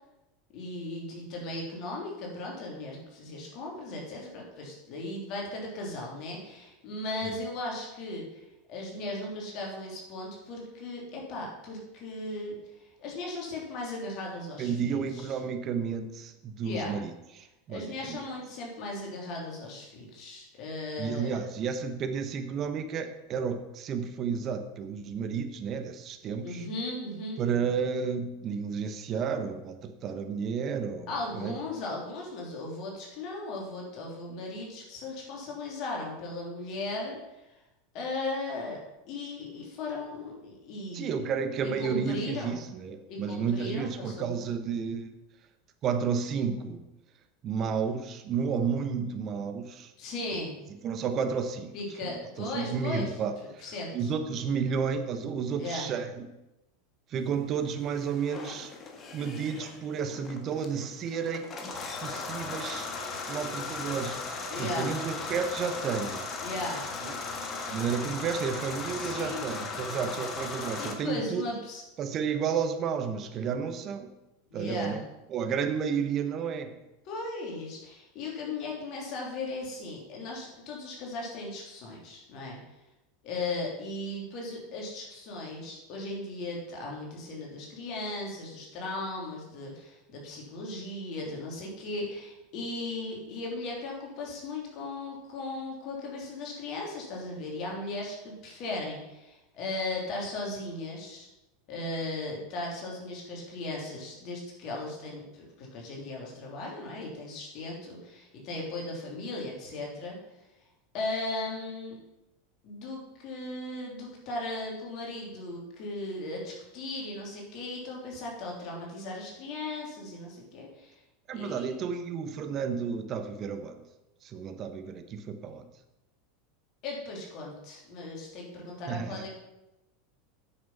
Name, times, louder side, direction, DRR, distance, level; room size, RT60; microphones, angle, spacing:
voice 1, 0.5-8.2 8.7-12.6 13.0-15.2 16.6-16.9 17.7-21.4 26.4-27.4 31.1-37.2 37.9-38.8 39.1-41.3 41.6-42.6 43.1-44.3 50.0-50.5 51.7-53.1 53.6-53.9 55.6-55.9 64.5-64.9 66.4-66.8 68.9-69.5 70.8-71.8 74.5-75.0 77.0-82.6 83.2-101.3 101.7-110.2 110.9-112.0 112.6-120.9 121.3-121.9 126.8-129.3, left 2 dB, 45° left, -2 dB, 3.2 m, -37 dB
voice 2, 14.6-18.2 21.0-26.6 27.4-31.6 40.9-45.1 45.8-46.8 47.4-49.9 50.3-50.4 50.8-51.7 52.0-56.3 57.1-58.7 59.1-61.6 62.0-62.9 63.3-66.3 67.0-67.2 67.7-71.4 72.0-74.1 74.5-76.8 121.3-123.8 124.2-125.7 128.9-129.3, right 6 dB, 40° right, 8 dB, 1.1 m, -32 dB
sound 1, 57.9-70.9, left 3 dB, 30° left, 1.6 m, -37 dB
8.9 x 6.6 x 5.7 m, 0.96 s
figure-of-eight pair, 85°, 0 cm